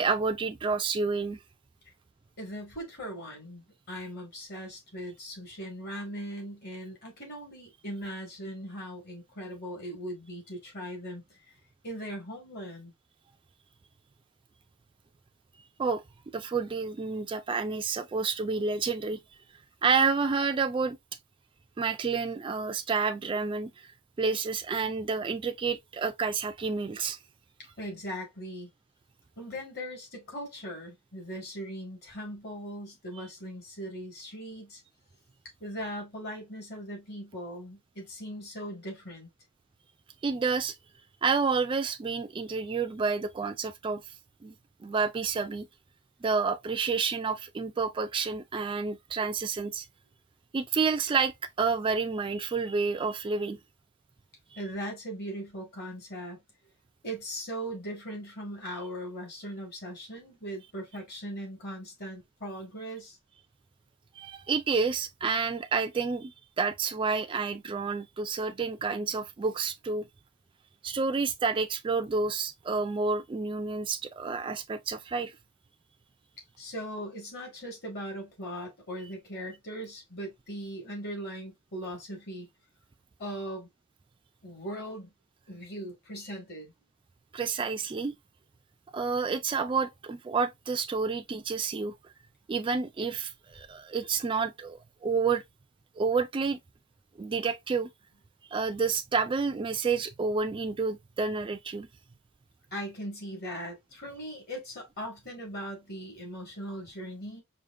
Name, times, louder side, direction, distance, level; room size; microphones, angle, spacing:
voice 1, 0.0-1.4 15.8-16.0 16.3-19.2 19.8-21.0 21.8-23.7 24.2-27.2 40.2-40.7 41.2-44.0 44.4-44.5 44.8-45.7 46.2-49.8 50.5-53.6 64.2-70.1 70.8-75.3 87.3-88.2 88.9-91.9 92.5-95.4 96.0-96.6 97.2-97.9 98.5-101.9, right 5 dB, 25° right, 0.3 m, -29 dB
voice 2, 2.4-11.4 11.8-12.9 27.8-28.7 29.4-34.8 35.6-39.3 54.6-56.4 57.0-63.2 76.6-82.5 83.2-83.7 84.4-85.1 85.5-86.7 102.7-107.4, equal, 45° left, 2.0 m, -39 dB
4.9 x 2.5 x 2.5 m
head